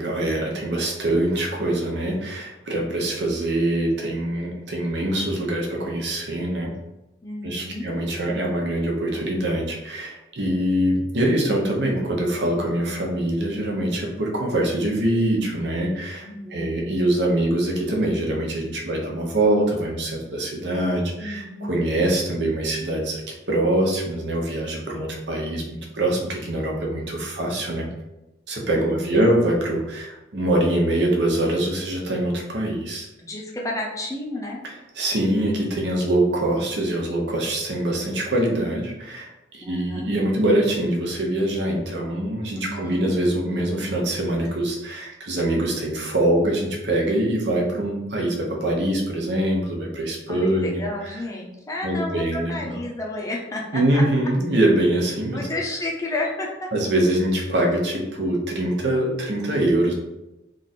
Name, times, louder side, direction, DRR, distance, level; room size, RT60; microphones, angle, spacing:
voice 1, 0.0-6.7 7.4-23.2 23.5-27.9 28.5-33.1 34.6-51.1 51.8-52.8 53.7-55.4 56.7-59.9, right 1 dB, 75° right, -1 dB, 0.8 m, -24 dB
voice 2, 7.2-7.9 16.2-16.7 21.2-21.7 28.8-29.3 33.2-34.6 39.6-40.1 42.5-43.1 50.3-54.0 55.3-56.7, left 2 dB, 15° left, -2 dB, 0.5 m, -31 dB
3.0 x 2.5 x 4.1 m, 0.97 s
head